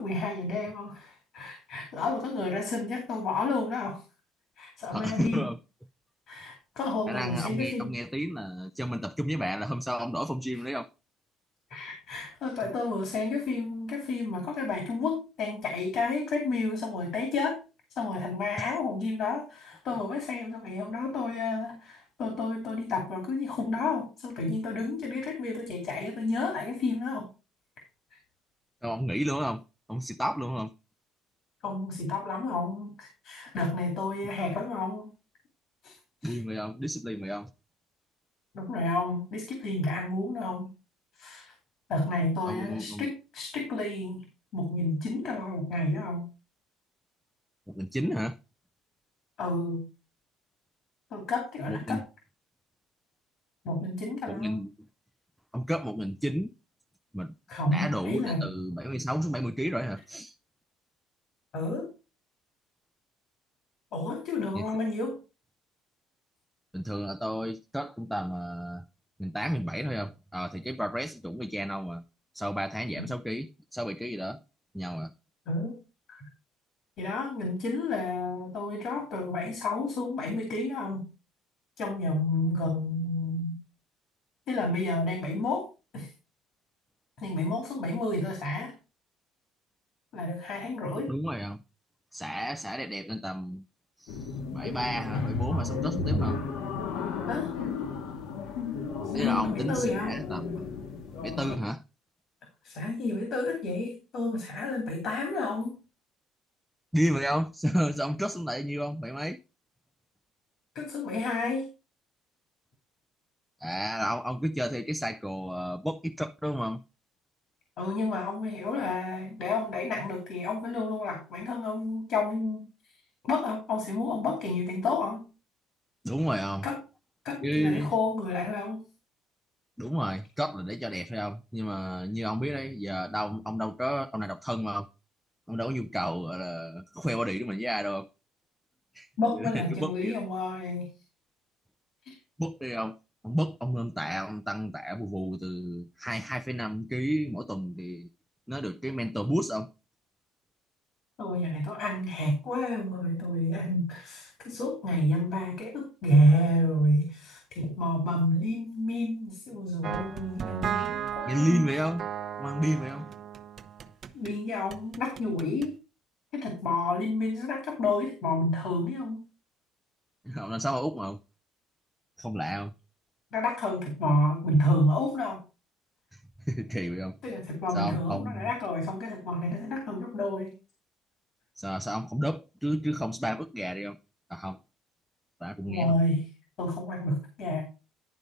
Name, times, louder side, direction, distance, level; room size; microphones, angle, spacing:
voice 1, 0.0-4.0 4.6-5.5 6.3-7.9 11.7-17.6 18.0-27.2 31.6-35.1 35.8-36.0 36.2-36.3 38.5-40.7 41.2-41.5 41.9-44.2 44.5-46.2 49.4-49.9 51.1-52.0 53.6-54.5 57.5-58.5 61.5-61.9 63.9-65.2 73.0-73.1 75.5-75.8 76.1-76.3 77.0-81.1 81.8-83.5 84.5-85.7 85.9-86.1 87.2-88.7 90.1-91.1 97.3-97.6 99.1-100.2 102.6-105.8 110.7-111.7 117.8-122.7 123.2-125.3 126.6-126.8 127.2-128.8 139.2-140.9 142.1-142.2 151.2-161.7 164.1-165.7 166.3-169.2 173.3-175.4 177.2-180.5 185.7-186.3 186.6-187.6, left 2 dB, 60° left, 2.5 m, -30 dB
voice 2, 4.9-5.6 7.1-10.9 18.6-18.7 28.8-29.6 29.9-30.7 36.2-37.5 42.5-43.1 47.7-48.4 51.7-52.0 54.3-54.7 55.5-56.5 57.1-57.3 57.7-60.4 64.5-64.6 66.7-68.8 69.2-72.0 72.3-74.4 74.7-75.1 91.1-91.6 92.1-93.6 94.0-96.4 99.1-100.7 101.2-101.8 106.9-109.4 113.6-116.8 126.0-126.7 127.4-127.9 129.8-134.9 135.5-138.1 138.9-139.1 139.3-140.1 142.4-143.0 143.2-148.1 148.5-149.7 161.3-162.1 162.4-163.1 170.3-171.2 172.2-172.7 176.1-176.2 176.5-177.2 177.7-178.5 181.6-184.0 184.3-184.6 185.4-186.0, equal, ahead, 0.4 m, -32 dB
sound 1, 94.1-101.6, left 5 dB, 80° left, 1.6 m, -33 dB
sound 2, 159.8-164.3 164.7-165.7, right 9 dB, 45° right, 0.8 m, -36 dB
11.0 x 3.9 x 5.2 m
cardioid pair, 120°, 0 cm